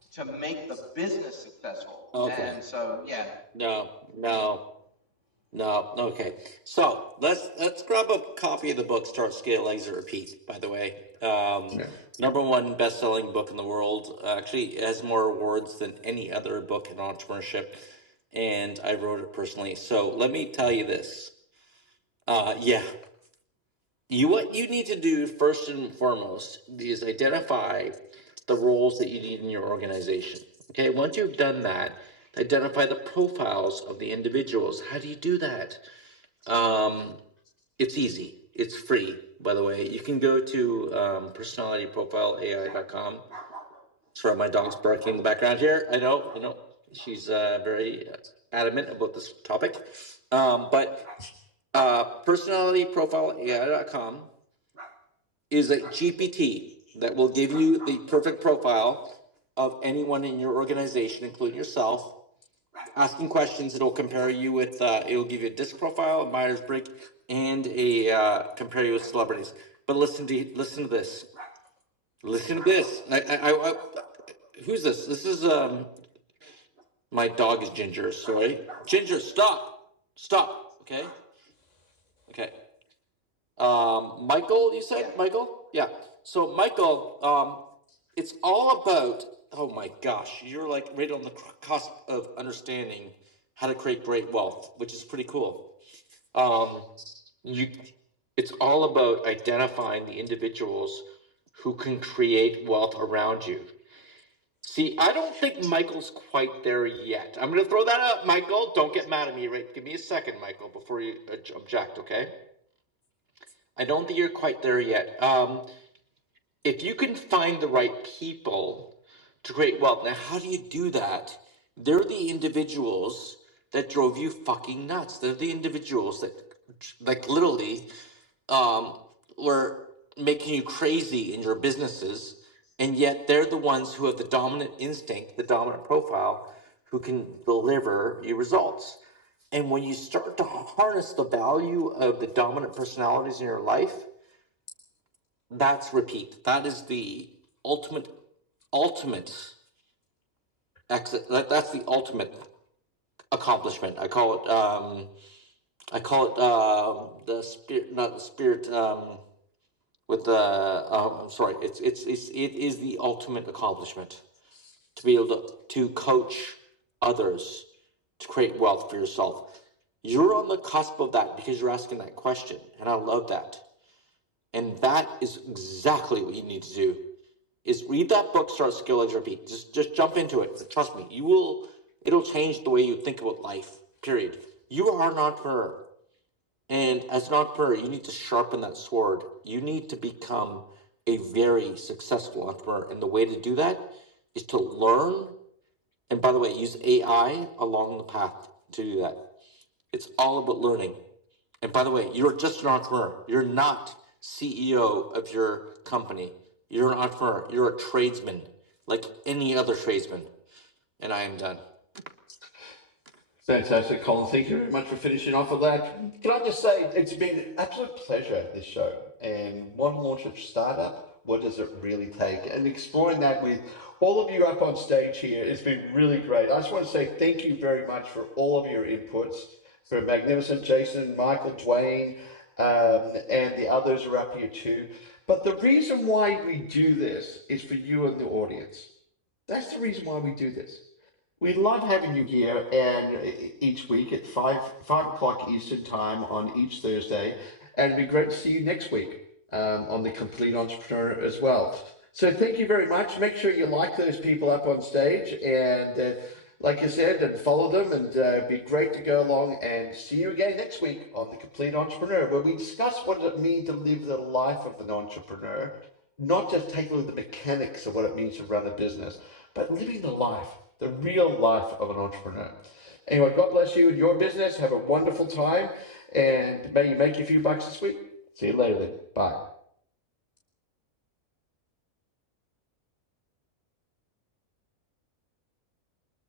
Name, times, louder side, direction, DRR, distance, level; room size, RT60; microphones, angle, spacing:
voice 1, 0.1-3.3 84.9-85.1, left 2 dB, 55° left, 1 dB, 6.8 m, -34 dB
voice 2, 2.1-2.5 3.6-4.6 5.5-10.9 11.2-11.8 12.1-18.0 18.3-21.3 22.3-22.9 24.1-30.4 30.7-36.1 36.5-37.2 37.8-43.8 44.2-46.5 46.9-48.2 48.5-51.2 51.7-54.3 54.8-54.9 55.5-56.6 56.9-59.0 59.6-62.1 62.7-71.5 72.2-74.1 74.6-75.9 76.4-76.6 77.1-79.6 80.2-80.5 80.9-81.2 82.3-82.5 83.6-85.5 85.7-85.9 86.3-87.6 88.2-89.2 89.5-93.1 93.6-95.6 95.9-96.0 96.3-97.1 97.4-97.9 98.4-101.0 101.6-103.6 103.9-104.2 104.6-112.3 113.8-115.8 116.6-118.8 119.4-121.4 121.8-123.3 123.7-126.3 126.8-128.1 128.5-128.9 129.4-129.7 130.2-132.3 132.8-136.4 136.9-139.0 139.5-144.0 145.5-147.3 147.6-148.1 148.7-149.5 150.9-152.5 153.3-155.4 155.9-159.2 160.1-164.2 165.0-165.4 165.7-166.5 167.0-167.6 168.2-169.4 170.0-173.5 174.5-177.0 177.7-181.6 182.1-183.7 184.0-184.4 184.7-185.7 186.7-190.6 191.1-193.8 194.5-195.3 196.1-198.3 198.7-199.1 199.9-201.0 201.6-203.9 204.2-205.6 205.9-206.3 206.7-208.5 208.9-210.3 211.0-211.6, right 2 dB, 45° right, 8 dB, 1.8 m, -26 dB
voice 3, 213.4-220.9 221.3-229.5 229.9-238.9 239.5-240.8 241.4-249.1 249.5-265.7 266.2-270.5 270.8-277.9 278.4-279.4, left 2 dB, 30° left, 3 dB, 2.1 m, -26 dB
24.0 x 21.0 x 5.6 m, 0.64 s
omnidirectional pair, 1.5 m